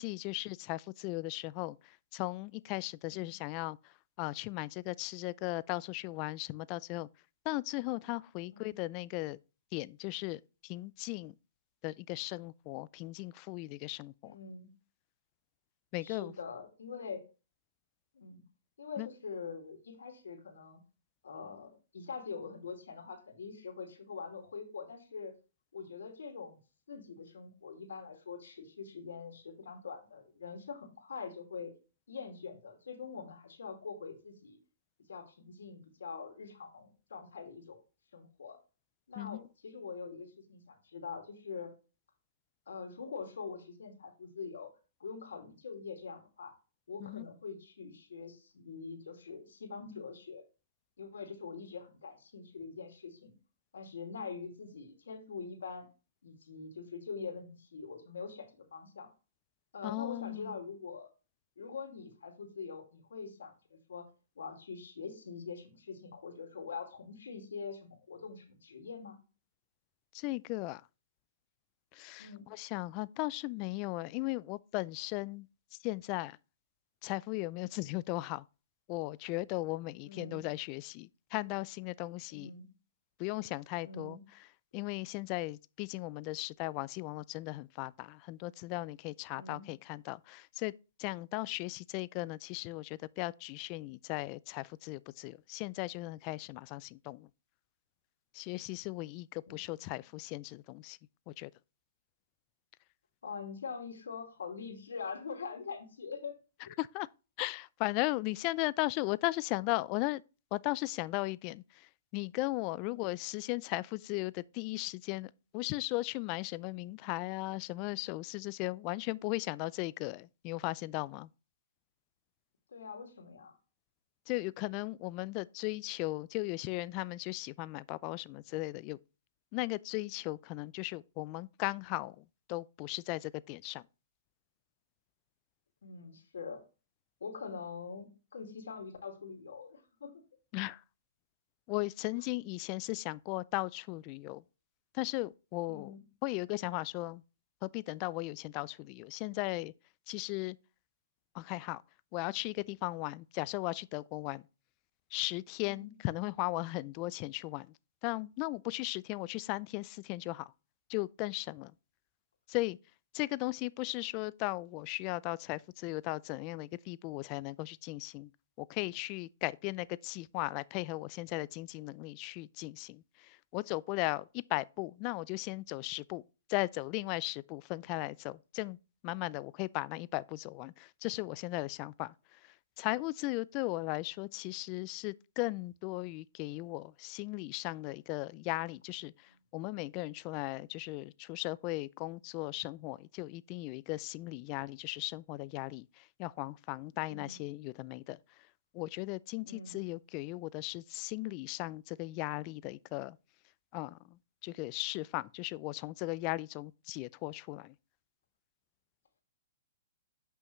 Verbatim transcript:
既就是财富自由的时候，从一开始的就是想要呃去买这个吃这个，到处去玩什么，到最后到最后他回归的那个点就是平静的一个生活，平静富裕的一个生活。嗯，每个是的，因为嗯，因为那就是一开始可能呃一下子有了很多钱的话，肯定是会吃喝玩乐挥霍。但是我觉得这种四级的生活一般来说持续时间是非常短的，人是很快就会厌倦的。最终我们还是要过回自己比较平静、比较日常状态的一种生活。那嗯哼其实我有一个事情想知道，就是呃，如果说我实现财富自由，不用考虑就业这样的话。我嗯哼可能会去学习就是西方哲学，因为这是我一直很感兴趣的一件事情。但是碍于自己天赋一般，以及就是就业问题，我就没有选这个方向。呃，那我想知哦。道，如果如果你财富自由，你会想着说我要去学习一些什么事情，或者说我要从事一些什么活动、什么职业吗？这个啊嗯我想哈，倒是没有诶，因为我本身现在财富有没有自由都好，我觉得我每一天都嗯在学习，看到新的东西，嗯不用想太多，嗯因为现在毕竟我们的时代，网际网络真的很发达，很多资料你可以查到，可以嗯看到，所以讲到学习这一个呢，其实我觉得不要局限你在财富自由不自由，现在就能开始马上行动了。学习是唯一一个不受财富限制的东西，我觉得。哇，你这样一说，好励志啊！突然感觉，反正你现在倒是，我倒是想到，我倒我倒是想到一点，你跟我如果实现财富自由的第一时间，不是说去买什么名牌啊、什么首饰这些，完全不会想到这个，诶你有发现到吗？对呀，为什么呀？就有可能我们的追求，就有些人他们就喜欢买包包什么之类的，有那个追求，可能就是我们刚好都不是在这个点上。嗯，是我可能更倾向于到处旅游。我曾经以前是想过到处旅游，但是我嗯会有一个想法说，何必等到我有钱到处旅游？现在其实，OK，好，我要去一个地方玩，假设我要去德国玩，十天嗯可能会花我很多钱去玩，但那我不去十天，我去三天四天就好，就更省了。所以这个东西不是说到我需要到财富自由到怎样的一个地步，我才能够去进行。我可以去改变那个计划，来配合我现在的经济能力去进行。我走不了一百步，那我就先走十步，再走另外十步，分开来走，这样慢慢的我可以把那一百步走完。这是我现在的想法。财务自由对我来说，其实是更多于给我心理上的一个压力，就是我们每个人出来，就是出社会工作生活，就一定有一个心理压力，就是生活的压力，要还房贷那嗯些有的没的。我觉得经济自嗯由给予我的是心理上这个压力的一个呃这个释放，就是我从这个压力中解脱出来。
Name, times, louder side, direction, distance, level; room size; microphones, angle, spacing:
voice 1, 0.0-7.1 7.4-9.4 9.7-11.3 11.8-14.4 15.9-16.3 19.0-19.1 39.2-39.4 47.0-47.3 59.8-60.5 70.1-70.9 71.9-75.5 75.8-76.4 77.0-78.4 78.9-82.5 83.2-84.2 84.7-90.7 91.0-97.3 98.3-101.0 101.3-101.5 106.8-107.1 107.4-110.2 110.5-121.3 124.3-129.0 129.5-133.8 140.5-140.8 141.7-144.4 144.9-145.9 146.2-147.2 147.6-149.7 150.1-150.6 151.3-151.8 152.1-154.4 155.1-157.7 158.0-160.5 160.9-161.7 162.5-162.8 163.1-168.3 168.6-176.2 176.5-178.8 179.0-198.2 198.7-203.2 203.7-207.7, left 21 dB, 35° left, 0.3 m, -37 dB
voice 2, 14.2-14.7 16.0-17.2 18.1-18.4 18.8-20.8 21.2-25.3 25.7-26.6 26.9-31.7 32.1-34.6 35.1-37.8 38.1-38.6 39.1-41.7 42.7-44.7 45.0-46.5 46.9-50.4 51.0-53.3 53.7-55.9 56.2-59.1 59.7-61.1 61.6-64.1 64.4-69.2 72.2-72.5 80.0-80.5 82.3-82.7 83.8-84.2 89.3-89.7 99.5-99.6 99.8-100.0 103.2-106.3 106.7-106.8 112.8-113.0 122.7-123.6 135.8-136.6 137.2-140.2 145.7-146.0 155.7-155.9 197.1-197.5 199.4-199.8, left 5 dB, 85° left, 2.2 m, -44 dB
8.2 x 5.6 x 3.1 m
hypercardioid pair, 140°, 0 cm